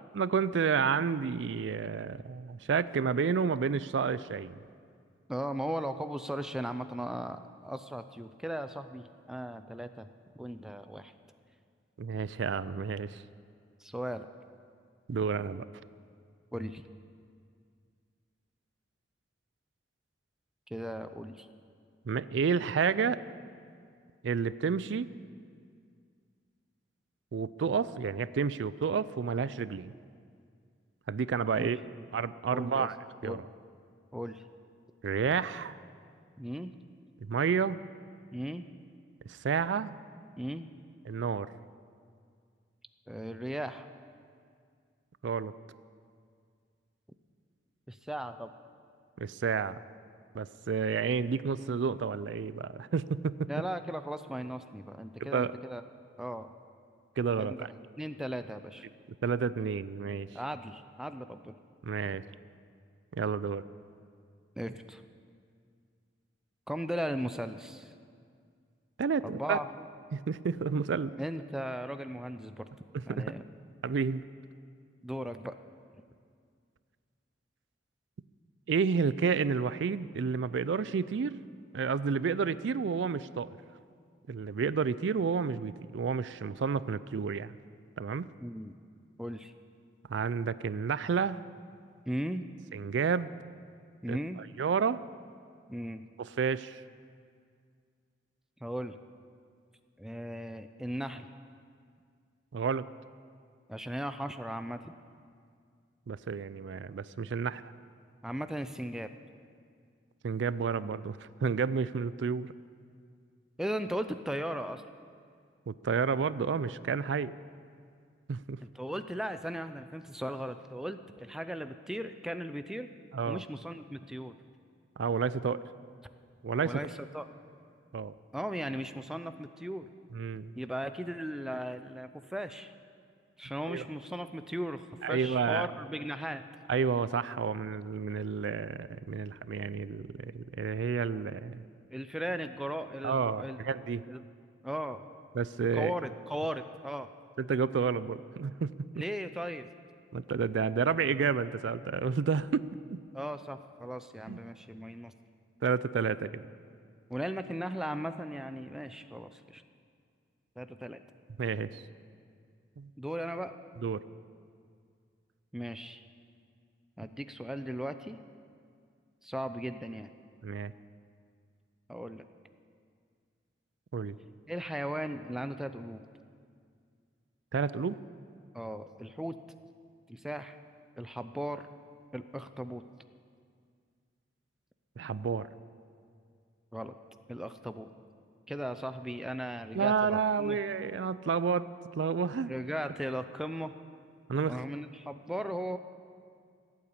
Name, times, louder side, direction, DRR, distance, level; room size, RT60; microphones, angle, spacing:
voice 1, 0.1-4.6 12.0-13.2 15.1-15.6 22.1-23.2 24.2-25.1 27.3-29.9 31.1-31.8 32.1-33.0 33.2-33.4 35.0-35.8 37.2-37.8 39.3-40.0 41.1-41.5 45.2-45.5 49.2-49.8 50.3-53.5 55.2-55.5 57.2-57.7 59.2-60.3 61.8-62.2 63.1-63.6 69.0-69.6 70.1-71.1 73.1-73.2 73.8-74.2 78.7-81.3 81.7-83.5 84.3-87.6 88.0-88.3 90.1-91.4 92.7-93.3 94.1-94.2 94.6-95.0 96.2-96.8 102.5-102.9 106.1-107.6 110.2-112.5 115.7-117.4 118.3-118.6 123.1-123.4 125.0-125.6 126.4-126.9 127.9-128.1 130.1-130.5 133.7-133.8 135.0-135.7 136.7-141.6 143.0-144.0 145.3-145.9 147.4-148.7 150.1-153.0 154.3-154.4 155.6-156.4 161.4-161.8 162.8-162.9 163.8-164.0 170.4-170.7 173.9-174.2 177.5-178.0 185.0-185.5 189.7-191.7 192.0-192.5 194.3-194.6, right 6 dB, 80° right, 17 dB, 0.4 m, -30 dB
voice 2, 5.3-10.1 10.4-11.1 13.8-14.3 16.5-16.8 20.7-21.5 31.6-32.0 32.5-32.9 33.2-33.5 34.1-34.4 36.4-36.7 38.3-38.6 40.4-40.7 43.1-43.9 47.9-48.5 53.5-55.8 56.2-56.5 57.4-57.6 58.0-58.9 60.3-61.5 64.6-65.0 66.7-67.9 69.2-69.7 71.2-72.7 73.0-73.4 75.0-75.5 88.4-88.7 89.2-89.5 92.1-92.5 94.0-94.4 95.7-96.0 98.6-99.0 100.0-101.3 103.7-104.9 108.2-109.1 113.6-114.8 118.6-122.9 123.3-124.3 126.6-127.3 128.3-129.9 130.6-132.7 133.4-136.4 141.9-143.6 144.1-144.2 144.6-145.0 145.7-147.1 149.0-149.7 153.1-155.1 157.1-159.6 160.6-161.0 163.0-163.5 165.5-166.0 167.0-168.2 169.2-170.1 171.9-172.2 174.5-176.0 178.5-179.4 180.1-180.6 181.0-181.7 182.1-182.8 186.7-186.9 187.3-187.9 188.5-190.6 192.5-193.7 194.5-195.8, equal, 5° right, 9 dB, 0.5 m, -37 dB
16.0 x 8.6 x 8.5 m, 2.1 s
head